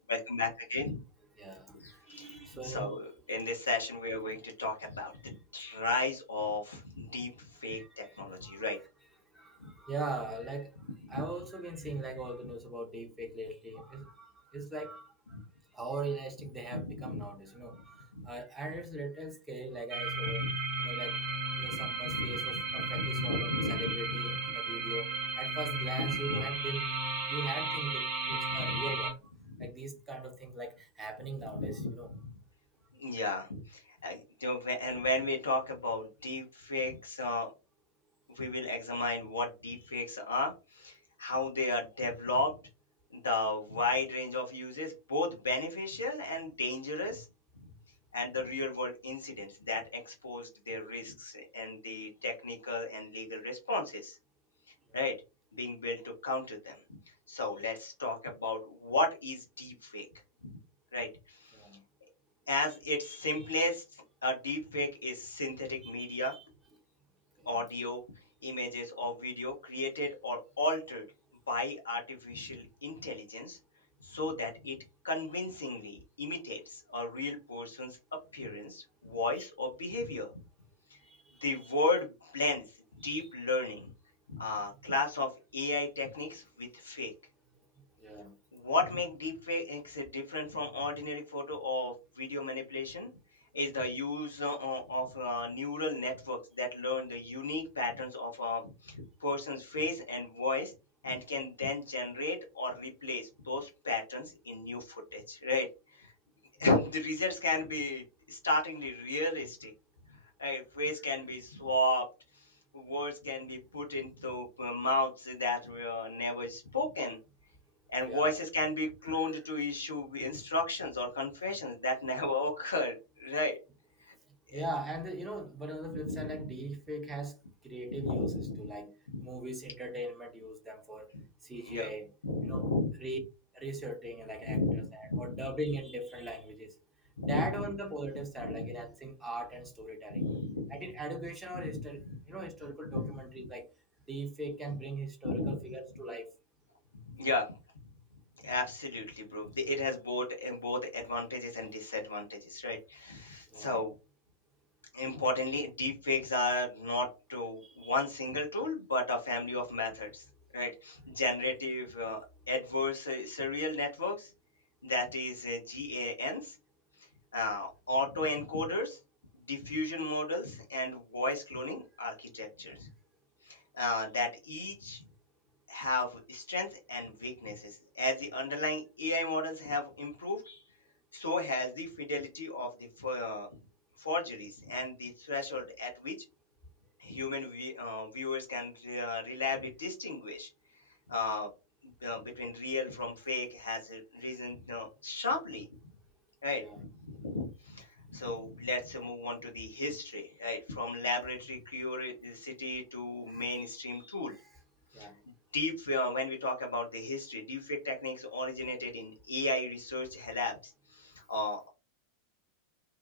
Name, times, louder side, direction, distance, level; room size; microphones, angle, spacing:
voice 1, 0.1-1.0 1.7-5.1 5.5-8.8 9.6-9.7 11.1-11.2 11.9-12.0 14.0-14.1 15.3-15.4 16.7-17.2 18.1-18.2 20.4-20.5 21.6-24.2 24.4-24.5 26.3-26.4 28.7-28.8 29.5-29.7 31.5-32.3 32.9-37.5 38.3-42.6 43.1-47.3 47.6-47.7 48.1-54.2 54.9-55.1 55.5-60.1 60.4-60.5 60.9-61.7 62.5-66.3 67.5-68.0 68.4-71.0 71.5-73.6 74.0-74.8 75.0-78.0 78.3-80.3 80.9-81.0 81.4-82.7 83.0-83.9 84.3-87.1 88.5-93.1 93.5-100.7 101.0-105.7 105.9-106.1 106.6-109.7 110.1-112.1 112.7-117.2 117.9-123.6 124.1-124.2 124.5-124.6 125.9-126.5 127.9-128.6 129.1-129.2 131.1-131.2 131.6-131.9 132.2-132.9 134.4-134.8 135.1-135.3 137.2-137.5 138.4-138.6 140.1-140.7 141.6-141.7 142.8-143.1 144.7-144.8 145.2-145.6 147.1-147.5 148.4-153.9 154.9-160.2 160.5-164.3 164.8-166.6 167.3-169.0 169.5-172.9 173.4-175.0 175.7-180.6 181.1-183.5 184.0-186.1 187.0-190.5 191.1-191.5 191.8-195.9 196.4-204.4 204.9-205.1 205.5-211.7, left 2 dB, 70° left, 0.8 m, -34 dB
voice 2, 1.4-2.9 7.7-8.6 9.3-10.7 11.1-15.1 15.7-20.4 20.8-21.1 21.6-25.1 25.4-26.9 27.3-29.3 29.6-32.1 61.5-61.8 65.8-66.4 67.5-67.6 81.1-81.4 83.0-83.3 88.0-88.4 118.1-118.3 124.5-127.4 127.6-128.9 129.2-131.1 131.4-132.1 132.4-132.7 133.0-133.2 133.5-134.6 134.9-136.7 137.2-140.2 140.7-142.0 142.3-143.7 144.1-146.3 153.5-153.8 157.6-158.0 196.6-196.8 203.3-203.4 204.3-204.5 204.9-205.1, right 2 dB, 10° right, 0.8 m, -41 dB
sound 1, 19.9-29.1, right 3 dB, 40° right, 1.0 m, -34 dB
2.8 x 2.2 x 2.5 m
figure-of-eight pair, 90°, 0 cm